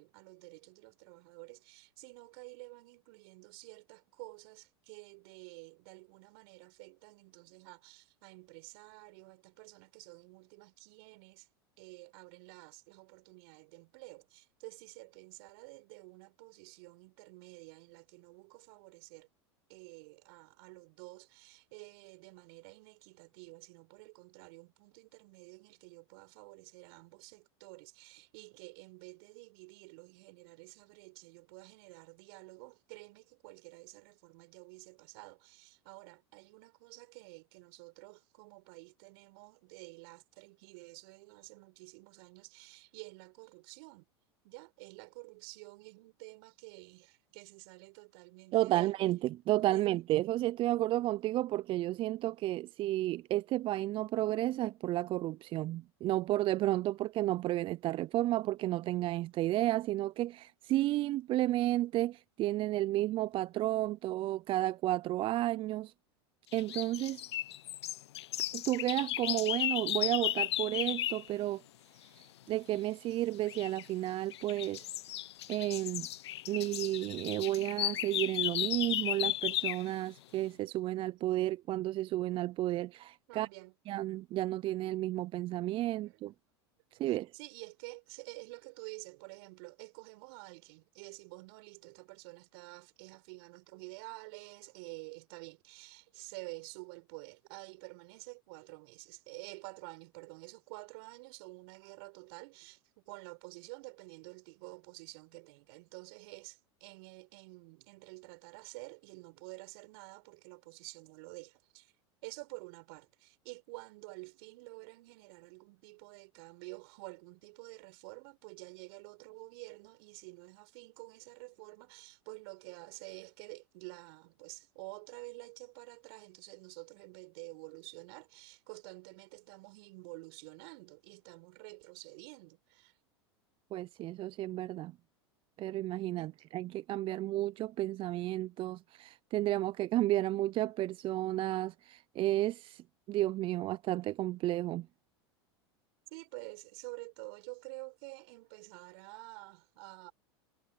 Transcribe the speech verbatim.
a los derechos de los trabajadores, sino que ahí le van incluyendo ciertas cosas que de, de alguna manera afectan entonces a, a empresarios, a estas personas que son en últimas quienes eh, abren las, las oportunidades de empleo. Entonces, si se pensara desde una posición intermedia en la que no busco favorecer Eh, a, a los dos eh, de manera inequitativa, sino por el contrario, un punto intermedio en el que yo pueda favorecer a ambos sectores y que en vez de dividirlos y generar esa brecha, yo pueda generar diálogo, créeme que cualquiera de esas reformas ya hubiese pasado. Ahora, hay una cosa que, que nosotros como país tenemos de lastre, y de eso es hace muchísimos años, y es la corrupción. Ya, es la corrupción y es un tema que, que se sale totalmente de... Totalmente, totalmente. Eso sí estoy de acuerdo contigo porque yo siento que si este país no progresa es por la corrupción, no por de pronto porque no aprueben esta reforma, porque no tengan esta idea, sino que simplemente tienen el mismo patrón todo cada cuatro años. Entonces, tú quedas como, bueno, voy a votar por esto, pero ¿de qué me sirve si a la final pues eh, mi, eh, voy a seguir en lo mismo? Las personas que se suben al poder, cuando se suben al poder, Cambian. cambian, ya no tienen el mismo pensamiento. ¿Sí ves? Sí, y es que se- es lo que tú dices, por ejemplo, escogemos a alguien y decimos, no, listo, esta persona está, es afín a nuestros ideales, eh, está bien, se ve, sube al poder, ahí permanece cuatro meses, eh, cuatro años, perdón, esos cuatro años son una guerra total con la oposición, dependiendo del tipo de oposición que tenga. Entonces es en, el- en- entre el tratar hacer y el no poder hacer nada porque la oposición no lo deja. Eso por una parte. Y cuando al fin logran generar algún tipo de cambio o algún tipo de reforma, pues ya llega el otro gobierno y si no es afín con esa reforma, pues lo que hace es que de- la, pues otra vez la echa para atrás. Entonces nosotros en vez de evolucionar, constantemente estamos involucionando y estamos retrocediendo. Pues sí, eso sí es verdad. Pero imagínate, hay que cambiar muchos pensamientos, tendríamos que cambiar a muchas personas. Es, Dios mío, bastante complejo. Sí, pues sobre todo yo creo que empezar a, a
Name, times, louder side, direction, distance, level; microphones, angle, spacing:
voice 1, 0.0-11.5 11.8-19.3 19.7-44.0 44.4-48.9 49.6-49.9 76.5-76.7 78.0-78.3 79.1-79.2 79.6-79.7 83.3-83.7 86.0-86.2 87.1-102.8 103.0-111.9 112.2-133.0 136.2-136.4 146.1-150.1, right 28 dB, 60° right, 6.8 m, -50 dB
voice 2, 48.5-65.9 66.5-67.2 68.5-71.6 72.0-74.9 75.5-76.1 76.5-83.5 83.9-86.3 87.0-87.3 133.7-134.9 135.6-144.9, right 15 dB, 40° right, 0.5 m, -32 dB
birds chirping in a forest, 66.5-71.3 73.5-73.8 74.3-79.9, left 13 dB, 75° left, 0.9 m, -35 dB
hypercardioid pair, 95°, 14 cm